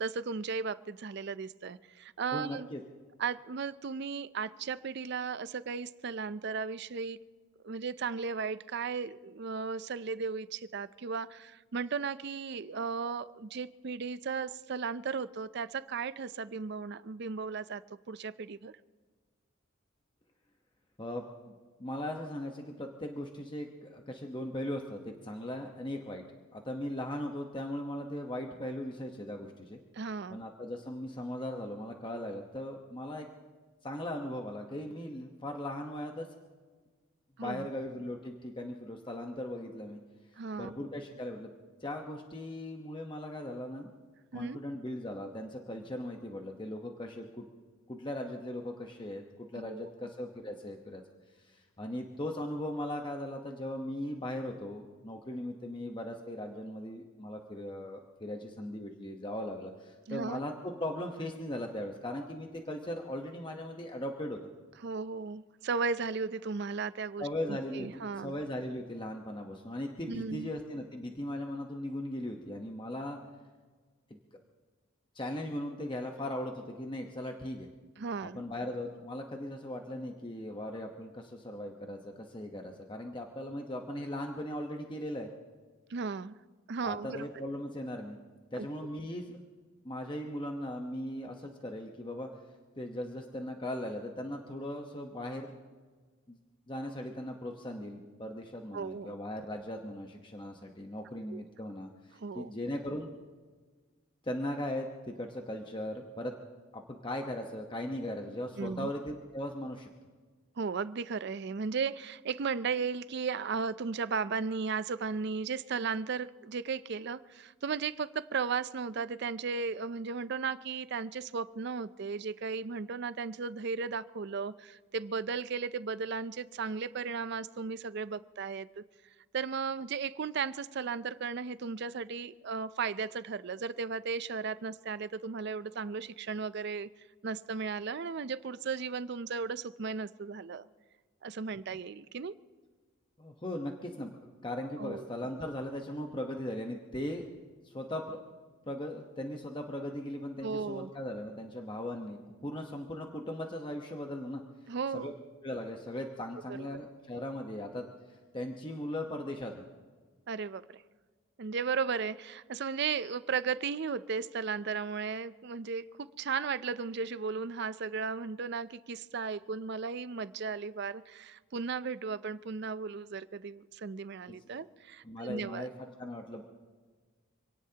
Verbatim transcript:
तसं तुमच्याही बाबतीत झालेलं दिसतंय. अ, हो, नक्कीच. आज मग तुम्ही आजच्या पिढीला असं काही स्थलांतराविषयी म्हणजे चांगले-वाईट काय अ, सल्ले देऊ इच्छितात? किंवा म्हणतो ना, की अ, जे पिढीचं स्थलांतर होतं, त्याचा काय ठसा बिंबवणा बिंबवला जातो पुढच्या पिढीवर? अ, मला असं सांगायचं की प्रत्येक गोष्टीचे एक कसे दोन पैलू असतात. एक चांगला आणि एक वाईट. आता मी लहान होतो त्यामुळे मला ते वाईट पैलू दिसायचे त्या गोष्टीचे. हां. पण आता जसं मी समजदार झालो, मला कळायला लागलं, तर मला एक चांगला अनुभव आला, की मी फार लहान वयातच हो. बाहेरगावी फिरलो, ठिकठिकाणी फिरलो, स्थलांतर बघितलं मी. हां. भरपूर काही शिकायला भेटलं. त्या गोष्टीमुळे मला काय झालं ना, हं. कॉन्फिडंट बिल्ड झाला. त्यांचं कल्चर माहिती पडलं. ते लोकं कसे कुठ कुठल्या राज्यातले लोकं कसे आहेत, कुठल्या राज्यात कसं फिरायचं, हे फिरायचं. आणि तोच अनुभव मला काय झाला, तर जेव्हा मी बाहेर होतो, नोकरीनिमित्त मी बऱ्याच काही राज्यांमध्ये मला फिर अ, फिरायची संधी भेटली, जावं लागलं. तर हां. मला तो प्रॉब्लेम फेस नाही झाला त्यावेळेस. कारण की मी ते कल्चर ऑलरेडी माझ्यामध्ये अडॉप्टेड होतं. हो, हो. सवय झाली होती तुम्हाला त्या सवय झालेली गोष्टींची. होती हां. सवय झालेली होती लहानपणापासून आणि ती भीती हं. जी असते ना, ती भीती माझ्या मनातून निघून गेली होती आणि मला एक चॅलेंज म्हणून ते घ्यायला फार आवडत होतं, की नाही चला ठीक आहे. हां. आपण बाहेर जाऊ. मला कधीच असं वाटलं नाही, की अरे आपण कसं सर्व्हाईव्ह करायचं, कसं हे करायचं. कारण की आपल्याला माहिती आहे आपण हे लहानपणी ऑलरेडी केलेलं आहे. हां. हां, आता तर काही बरोबर. प्रॉब्लेमच येणार नाही. त्याच्यामुळं अगदी. मीही माझ्याही मुलांना मी असंच करेल, की बाबा ते जसं त्यांना कळायला लागलं, तर त्यांना थोडंसं बाहेर जाण्यासाठी त्यांना प्रोत्साहन देईल. परदेशात हो, म्हणा किंवा बाहेर राज्यात म्हणा, शिक्षणासाठी, अगदी. नोकरीनिमित्त म्हणा, हो. की जेणेकरून त्यांना काय आहे तिकडचं कल्चर, परत आपण काय करायचं, काय नाही करायचं. जेव्हा हं. स्वतःवर येते तेव्हाच माणूस शिकतो. हो, अगदी खरं आहे हे. म्हणजे एक म्हणता येईल, की अ, तुमच्या बाबांनी, आजोबांनी जे स्थलांतर जे काही केलं, तो म्हणजे एक फक्त प्रवास नव्हता. ते त्यांचे अ, म्हणजे म्हणतो ना, की त्यांचे स्वप्न होते. जे काही म्हणतो ना, त्यांचं धैर्य दाखवलं. ते बदल केले, ते बदलांचे चांगले परिणाम आज तुम्ही सगळे बघतायत. तर मग म्हणजे एकूण त्यांचं स्थलांतर करणं हे तुमच्यासाठी अ, फायद्याचं ठरलं. जर तेव्हा ते शहरात नसते आले, तर तुम्हाला एवढं चांगलं शिक्षण वगैरे नसतं मिळालं आणि म्हणजे पुढचं जीवन तुमचं एवढं सुखमय नसतं झालं, असं म्हणता येईल, की नाही? हो, नक्कीच ना. कारण की बघा हो. स्थलांतर झालं त्याच्यामुळे प्रगती झाली आणि ते स्वतः प्र प्रग त्यांनी स्वतः प्रगती केली, पण त्यांच्यासोबत हो. काय झालं ना, त्यांच्या भावांनी पूर्ण संपूर्ण कुटुंबाचंच आयुष्य बदललं ना. हो. सगळे नोकरीला लागले, सगळे अगदी चांग-चांगल्या बरोबर. शहरामध्ये. आता त्यांची मुलं परदेशात आहे. अरे बापरे! म्हणजे बरोबर आहे. असं म्हणजे प्रगतीही होते स्थलांतरामुळे. म्हणजे खूप छान वाटलं तुमच्याशी बोलून. हा सगळा म्हणतो ना, की किस्सा ऐकून मलाही मज्जा आली फार. पुन्हा भेटू आपण, पुन्हा बोलू जर कधी संधी मिळाली तर. मलाही धन्यवाद. मलाही फार छान वाटलं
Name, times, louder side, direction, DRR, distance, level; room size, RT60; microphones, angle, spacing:
voice 1, 0.0-2.7 3.2-7.2 7.6-17.8 18.1-18.7 29.9-30.4 37.4-37.7 40.4-40.8 44.3-44.6 49.6-49.9 60.1-60.4 64.8-68.3 70.1-70.5 78.0-78.4 85.9-86.4 86.7-87.3 88.6-88.7 98.7-99.1 101.3-101.4 102.2-102.5 108.6-108.9 110.6-128.8 129.3-136.9 137.2-140.7 141.2-142.3 144.8-145.1 150.4-150.9 154.7-155.1 156.5-156.8 160.3-160.8 161.4-175.7, right 5 dB, 55° right, 16 dB, 0.5 m, -35 dB
voice 2, 2.3-2.8 21.0-21.2 21.8-26.2 26.5-29.8 30.3-33.3 33.8-36.3 37.4-40.0 40.3-41.5 41.8-43.9 44.3-47.5 47.9-51.0 51.3-64.5 67.2-73.2 75.1-77.7 78.2-85.3 86.8-88.2 88.5-89.4 89.8-92.3 92.8-95.6 96.3-96.4 96.7-103.1 104.2-106.3 106.7-109.9 141.7-141.8 143.2-147.2 147.6-148.2 148.7-155.1 155.4-159.6 174.3-174.4 175.0-175.7 176.0-176.4, left 1 dB, 25° left, 3 dB, 1.0 m, -38 dB
26.5 x 18.0 x 2.9 m, 1.5 s
head